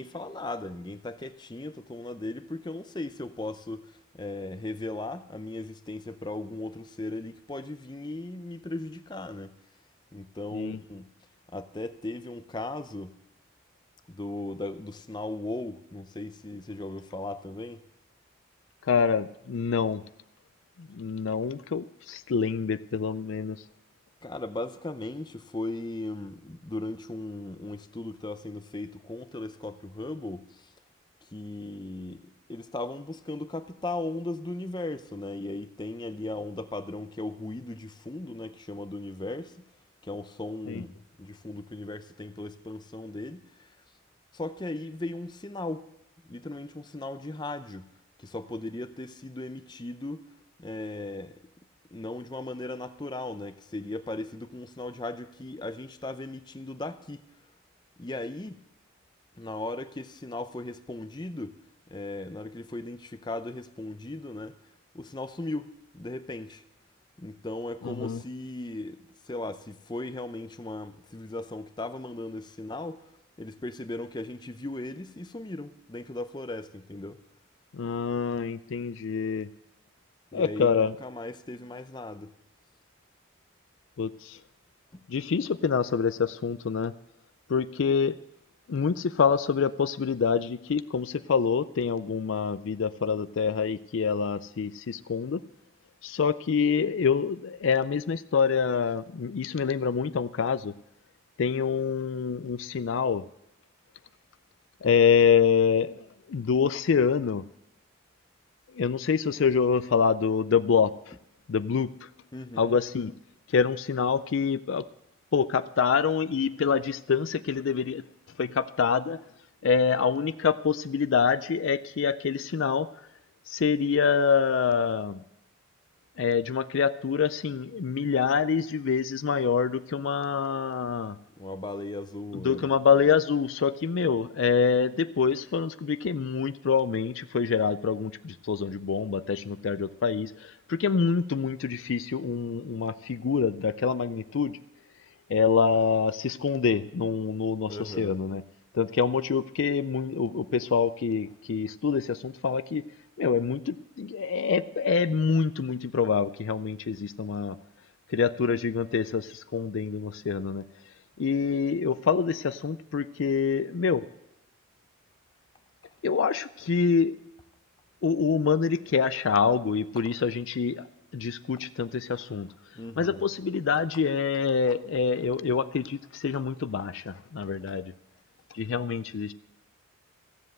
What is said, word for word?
fala nada, ninguém tá quietinho, tá tomando a dele, porque eu não sei se eu posso é, revelar a minha existência para algum outro ser ali que pode vir e me prejudicar, né? Então, Sim. até teve um caso do, da- do sinal WoW, não sei se você já ouviu falar também. Cara, não. Não que eu lembre, pelo menos. Cara, basicamente foi hum, durante um, um estudo que estava sendo feito com o telescópio Hubble que eles estavam buscando captar ondas do universo, né? E aí tem ali a onda padrão que é o ruído de fundo, né? Que chama do universo, que é um som Sim. de fundo que o universo tem pela expansão dele. Só que aí veio um sinal, literalmente um sinal de rádio, que só poderia ter sido emitido é, não de uma maneira natural, né? Que seria parecido com um sinal de rádio que a gente estava emitindo daqui. E aí, na hora que esse sinal foi respondido, é, na hora que ele foi identificado e respondido, né? O sinal sumiu, de repente. Então é como Uhum. se, sei lá, se foi realmente uma civilização que estava mandando esse sinal, eles perceberam que a gente viu eles e sumiram dentro da floresta, entendeu? Ah, entendi. E É, aí cara, nunca mais teve mais nada. putz. Difícil opinar sobre esse assunto, né? Porque muito se fala sobre a possibilidade de que, como você falou, tem alguma vida fora da Terra e que ela se, se esconda. Só que eu, é a mesma história. Isso me lembra muito a um caso. Tem um, um sinal é, do oceano. Eu não sei se você já ouviu falar do The Bloop, The Bloop, Uhum. algo assim, que era um sinal que, pô, captaram e pela distância que ele deveria foi captada, é, a única possibilidade é que aquele sinal seria é, de uma criatura assim milhares de vezes maior do que uma Uma baleia azul, do que né? uma baleia azul. Só que, meu, é, depois foram descobrir que muito provavelmente foi gerado por algum tipo de explosão de bomba, teste nuclear de outro país, porque é muito, muito difícil um- uma figura daquela magnitude ela se esconder num- no nosso Aham. oceano, né? Tanto que é um motivo porque mui- o, o pessoal que, que estuda esse assunto fala que, meu, é muito, é, é muito, muito improvável que realmente exista uma criatura gigantesca se escondendo no oceano, né? E eu falo desse assunto porque, meu, eu acho que o, o humano ele quer achar algo e por isso a gente discute tanto esse assunto. Mas a Uhum. possibilidade é, é- eu, eu acredito que seja muito baixa, na verdade, de realmente existir.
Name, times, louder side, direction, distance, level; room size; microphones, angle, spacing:
voice 1, 0.0-9.5 10.1-11.1 11.5-13.1 14.1-17.8 24.2-30.7 31.2-39.6 40.0-43.8 44.3-45.9 46.3-47.9 48.2-50.3 50.6-51.4 51.9-57.2 58.0-58.6 59.4-61.6 61.9-64.6 64.9-65.7 65.9-66.6 67.2-73.1 73.4-77.2 80.3-82.3 84.9-85.0 112.3-112.8 131.4-132.6 147.7-148.2 172.7-173.3 177.7-177.8, left 2 dB, 20° left, 0.5 m, -37 dB
voice 2, 18.9-20.0 20.8-23.6 40.7-40.8 67.8-68.2 77.7-79.5 80.3-80.9 84.0-84.4 85.1-86.9 87.5-88.1 88.7-95.4 96.0-100.7 101.4-103.2 104.8-107.4 108.7-111.1 111.5-112.1 112.6-113.1 113.5-114.8 115.3-118.0 118.4-119.2 119.6-122.9 123.5-125.2 126.2-131.2 132.4-144.6 145.3-148.4 148.7-152.8 153.2-157.6 158.1-160.6 161.2-164.0 166.0-167.1 168.0-170.8 171.1-172.5 173.0-177.9 178.5-179.3, left 6 dB, 65° left, 0.4 m, -26 dB
15.0 x 7.6 x 7.9 m
head